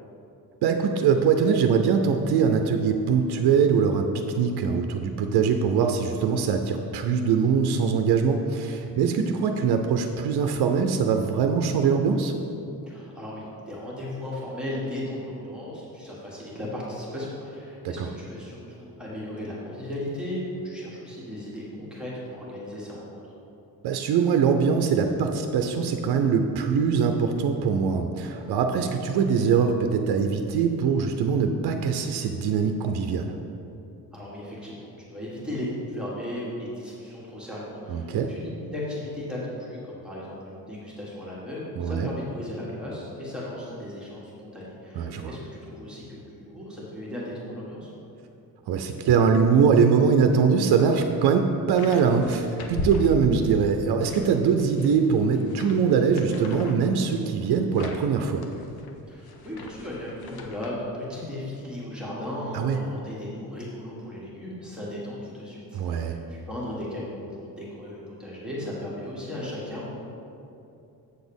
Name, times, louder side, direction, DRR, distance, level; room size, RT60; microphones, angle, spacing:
voice 1, 0.6-12.3 17.8-18.1 23.8-33.3 37.9-38.3 41.8-42.1 45.0-45.3 48.7-58.4 62.5-62.8 65.7-66.2, right 6 dB, 80° right, 5 dB, 0.6 m, -22 dB
voice 2, 12.9-23.2 34.1-47.9 59.1-69.9, left 1 dB, ahead, -7 dB, 1.5 m, -36 dB
sound 1, 51.7-53.6 54.0-60.7, left 2 dB, 70° left, 0.8 m, -38 dB
8.0 x 4.1 x 7.0 m, 2.7 s
cardioid pair, 150°, 38 cm